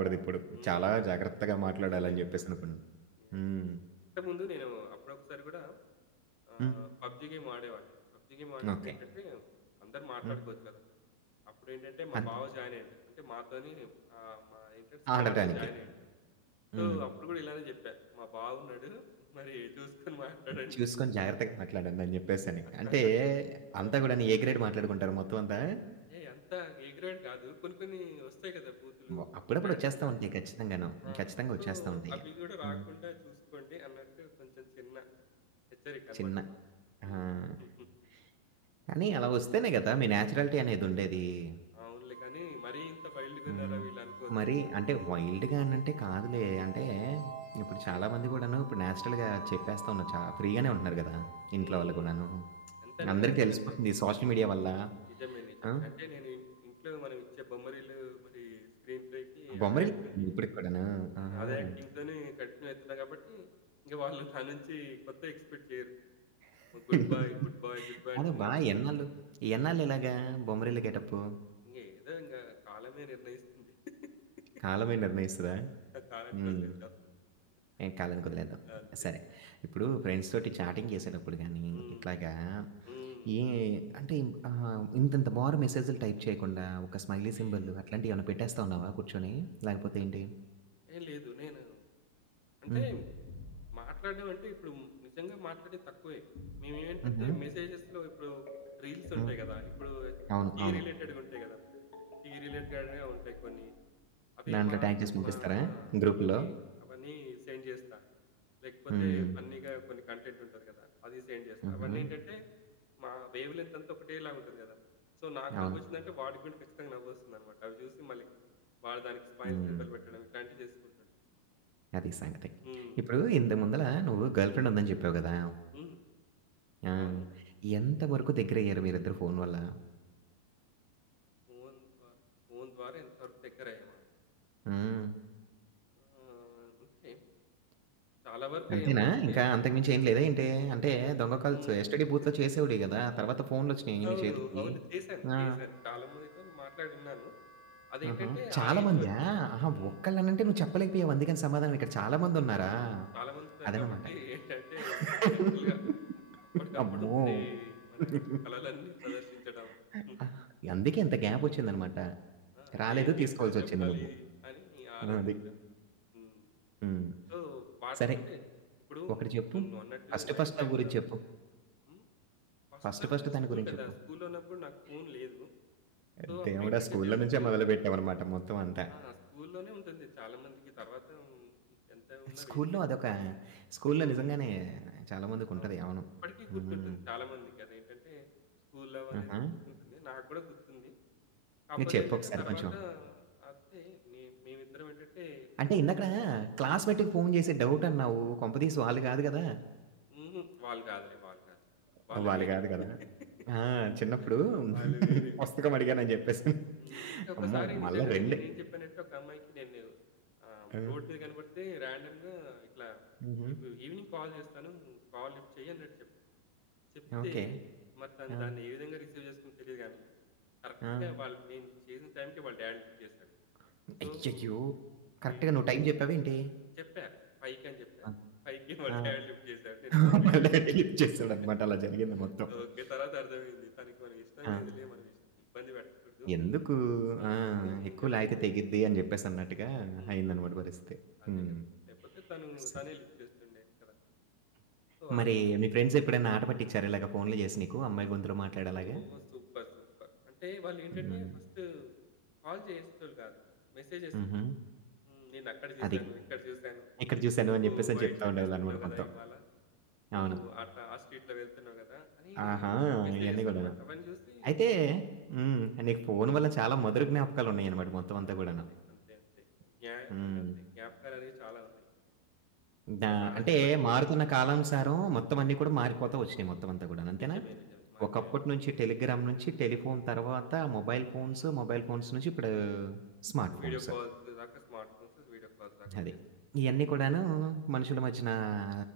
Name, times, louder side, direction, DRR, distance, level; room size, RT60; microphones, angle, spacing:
voice 1, 0.0-2.8 3.3-3.8 6.6-6.8 8.6-8.8 10.2-10.4 12.1-12.3 15.1-15.6 16.7-17.0 20.8-25.8 29.1-32.2 32.6-32.8 36.2-36.4 37.0-37.6 38.9-41.6 43.5-43.9 44.3-52.4 53.0-54.9 55.6-55.9 59.5-61.7 66.6-67.1 67.8-67.9 68.2-69.1 69.4-71.4 74.6-75.7 76.3-76.7 77.8-78.6 78.9-82.7 83.3-90.3 92.7-92.9 97.0-97.4 99.2-99.3 100.3-100.8 104.5-106.5 108.9-109.4 111.6-112.1 115.5-115.8 119.4-119.9 121.9-122.3 123.0-125.5 126.8-127.2 127.6-129.8 134.7-135.1 138.7-144.8 145.2-145.6 148.0-153.1 153.7-154.0 154.8-155.9 156.7-157.5 158.0-158.4 159.1-159.2 159.9-162.1 162.7-164.1 165.0-165.4 166.8-167.1 168.0-168.2 169.1-169.7 170.1-171.2 172.8-173.7 176.2-178.9 182.4-186.0 186.5-187.0 189.1-189.5 191.8-192.7 195.6-199.6 202.1-203.0 203.5-206.6 206.9-208.4 210.7-211.0 213.2-213.6 217.1-217.6 218.3-218.5 220.8-221.1 224.0-224.7 225.2-226.5 228.0-228.1 228.9-229.1 229.9-232.5 234.4-234.7 236.3-241.0 241.3-241.6 245.1-249.0 251.0-251.3 254.1-254.5 255.8-256.0 257.0-259.1 260.1-260.4 262.4-263.7 264.4-265.0 265.3-268.6 270.1-270.6 272.9-277.4 278.0-283.8 285.9-286.1 286.5-288.9, right 8 dB, 70° right, 10 dB, 2.5 m, -32 dB
voice 2, 0.5-1.1 1.9-2.5 3.2-3.5 4.2-5.8 6.5-7.9 8.3-9.5 9.8-10.8 11.6-12.9 13.2-15.9 16.8-20.8 22.8-22.9 23.2-23.3 23.7-23.9 26.1-29.3 29.6-30.1 31.0-35.0 35.8-36.6 37.0-37.3 37.6-37.9 39.1-39.2 41.7-44.5 47.7-48.0 51.5-52.4 52.8-53.8 55.2-59.9 61.2-63.5 63.8-65.9 66.7-67.3 67.6-68.9 71.7-73.7 75.9-76.9 78.7-79.1 79.8-80.0 81.7-82.2 82.8-83.3 87.1-87.7 90.9-91.8 92.6-93.0 93.7-96.2 96.6-98.4 98.8-100.1 100.6-101.6 102.2-103.7 104.4-106.6 106.8-108.0 108.6-112.5 113.0-114.8 115.2-118.3 118.8-120.7 121.0-121.1 122.6-123.0 124.5-124.6 125.7-126.0 127.0-127.3 131.5-132.1 132.5-134.0 136.0-137.2 138.2-139.0 139.3-139.5 141.5-141.8 144.0-147.3 147.9-149.1 149.7-150.0 152.4-155.0 155.3-155.8 156.6-159.7 160.1-160.2 161.4-161.6 162.5-165.2 166.1-166.5 167.3-168.0 168.3-168.4 168.9-169.2 169.5-170.9 171.9-172.0 172.7-175.5 176.3-177.5 178.9-181.5 181.9-182.8 183.9-184.3 185.5-185.8 186.2-188.3 188.7-189.4 189.7-190.9 191.7-195.5 196.6-196.9 200.1-201.6 202.1-203.1 204.7-205.3 206.8-210.0 210.4-213.0 213.5-215.9 217.2-217.6 218.0-220.1 220.6-223.1 224.0-224.5 225.3-225.5 226.8-227.1 227.4-228.1 228.5-230.2 232.5-235.1 235.5-236.3 237.2-238.2 240.0-240.3 241.2-241.5 241.9-243.9 245.0-245.3 245.9-246.0 248.7-251.3 251.6-251.9 252.4-253.3 253.7-254.2 255.1-256.9 257.5-259.4 260.1-262.8 263.0-264.6 265.3-265.5 268.1-268.6 268.9-269.2 269.8-270.5 270.8-271.8 273.2-273.4 273.8-274.0 274.5-274.7 277.2-278.3 281.2-281.6 283.5-286.0, left 7 dB, 65° left, 7 dB, 3.0 m, -45 dB
sound 1, 42.1-57.0, right 3 dB, 55° right, 5.0 m, -46 dB
sound 2, 92.9-94.7 96.4-103.7, left 3 dB, 85° left, 6.5 m, -47 dB
Wind instrument woodwind instrument, 145.6-158.8, left 2 dB, 15° left, 4.1 m, -58 dB
27.5 x 21.0 x 8.8 m, 1.3 s
omnidirectional pair, 4.5 m